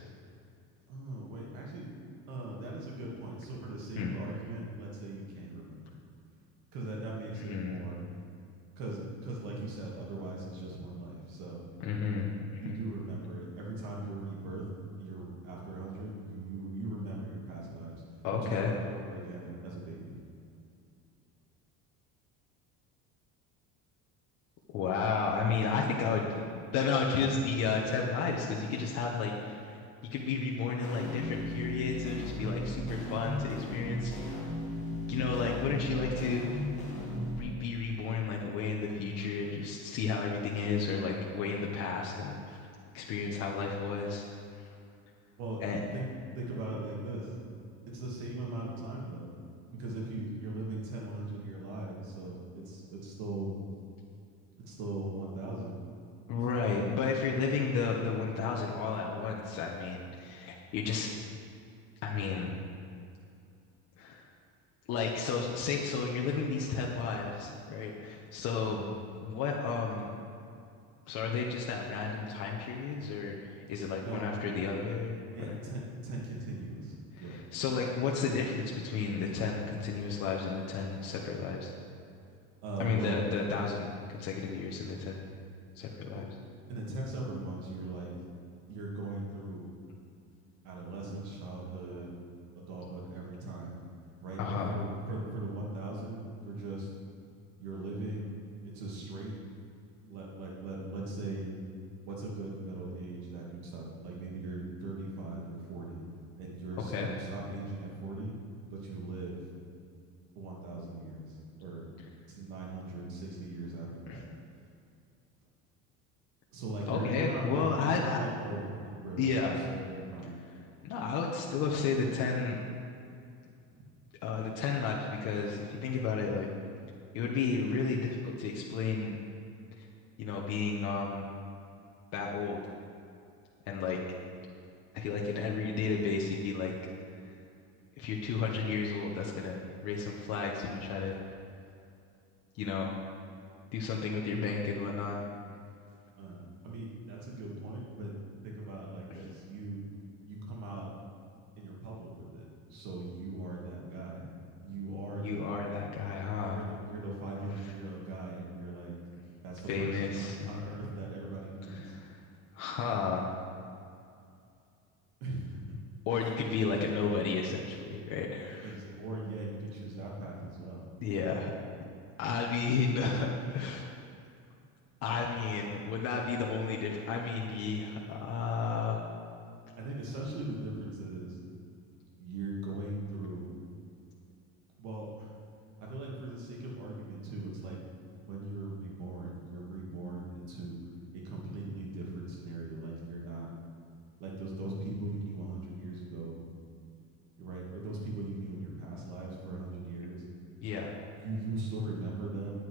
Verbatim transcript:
Oh, wait, actually, uh, that is a good point. So for the sake of Mhm. argument, let's say you can't remember, because that that makes it Mhm. more, because because like you said, otherwise it's just one life. So Mhm. you do remember it every time you're rebirth. You're after a hundred. You you you remember your past lives. You start Okay. all over again as a baby. Wow. I mean, I think I would then I would choose the uh, ten lives because you could just have like you could be reborn in like different periods. It would just be like super fun to experience. You know, like wouldn't you like to re be reborn like way in the future and just see how everything is, or like way in the past and experience how life was? Well, And think think about it like this. It's the same amount of time though, because if you you're living ten one hundred year lives, so it's it's still it's still one thousand. right, So but if you're living the the one thousand all at once, I mean, you're just I mean, like so say so you're living these ten lives, right? So what um so are they just at random time periods, or is it like one no, after the other? yeah, Or ten, ten continuous. Yeah. so like what's the difference between the ten continuous lives and the ten separate lives? I Uh, mean the well, the thousand consecutive years and the ten separate lives. in the ten separate ones, you're like you're going through adolescence, childhood, adulthood every time, right? But for Uh-huh. the for the, for the one thousand, you're just you're living. It's a straight let like let let's say what's a good middle age that you stop, like maybe you're thirty-five or forty and you're s- Okay. you stop aging at forty, but you live one thousand years or nine hundred sixty years after that. So like you're you're Okay. not Well, really you're I, not I getting old really. yeah. So no. No, I would still say the ten uh the ten lives because if you think about it, like it would be really difficult to explain, you know, being um that old and like I feel like in every database you'd be like if you're two hundred years old, that's gonna raise some flags when you try to, you know, do something with your bank and whatnot. Uh, I mean, that's a good point, but think about it like this. You you come out and you're public with it. So you are that guy. You are You the are that guy, huh? you're the you're the five hundred year old guy and you're like that's the person on Famous. on earth that everybody meets. Huh. Or you could be like a nobody essentially, right? Ex- or yeah, you could choose that path as well. Yeah. I mean, I mean, would that be the only difference? I mean, yeah, uh, I think essentially the difference is you're going through well, I feel like for the sake of argument too, it's like when you're reborn, you're reborn into a completely different scenario. Like you're not like those those people you knew a hundred years ago, right? Or those people you knew in your past lives for a hundred years. yeah. You you still remember them,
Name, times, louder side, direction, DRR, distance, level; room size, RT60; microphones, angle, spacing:
voice 1, 0.9-1.9 2.3-6.0 6.7-8.0 8.8-11.6 12.0-12.1 12.6-14.7 15.0-18.0 18.4-20.2 45.4-45.6 45.9-46.1 46.4-47.4 47.9-49.3 49.8-53.6 54.6-55.8 56.4-56.5 68.6-68.9 74.0-74.2 75.3-77.4 82.6-83.2 86.1-86.2 86.7-88.1 88.7-89.7 90.6-92.2 92.6-93.8 94.2-96.9 97.6-98.3 98.7-99.4 100.1-101.6 102.0-106.0 106.4-108.3 108.7-109.5 110.4-111.9 112.3-114.3 116.5-120.4 146.2-148.1 148.4-149.8 150.3-150.9 151.6-154.3 154.6-155.5 156.4-158.9 159.4-161.9 165.2-165.6 166.2-166.3 168.6-170.8 179.8-181.4 182.2-183.6 184.8-185.3 185.8-187.8 188.2-190.8 191.1-193.5 194.2-196.5 197.4-200.3 201.1-202.6, right 2 dB, 70° right, -2 dB, 2.0 m, -39 dB
voice 2, 7.3-7.8 11.8-12.8 18.2-18.7 24.7-26.4 26.7-29.8 30.1-34.1 35.1-36.6 37.3-42.6 42.9-44.2 44.6-44.7 45.6-45.8 56.3-61.1 62.0-62.5 64.0-64.2 64.9-68.8 69.2-70.1 71.1-75.2 75.4-75.5 77.2-81.7 82.8-85.3 85.7-86.3 94.4-94.7 106.9-107.1 114.1-114.2 116.9-118.2 119.2-119.6 120.8-122.6 124.2-126.5 127.1-129.2 129.8-129.9 130.2-131.2 132.1-132.6 133.7-134.0 134.9-136.7 137.3-137.4 138.0-141.2 142.6-142.9 143.7-145.2 155.2-156.6 159.7-160.6 161.7-162.2 162.5-163.3 166.1-168.8 171.0-171.5 172.2-173.9 175.0-179.0 200.6-200.9, left 5 dB, 55° left, -2 dB, 1.1 m, -32 dB
sound 1, 30.8-37.4, left 1 dB, 25° left, 2.0 m, -36 dB
9.9 x 9.4 x 4.8 m, 2.5 s
cardioid pair, 160°, 31 cm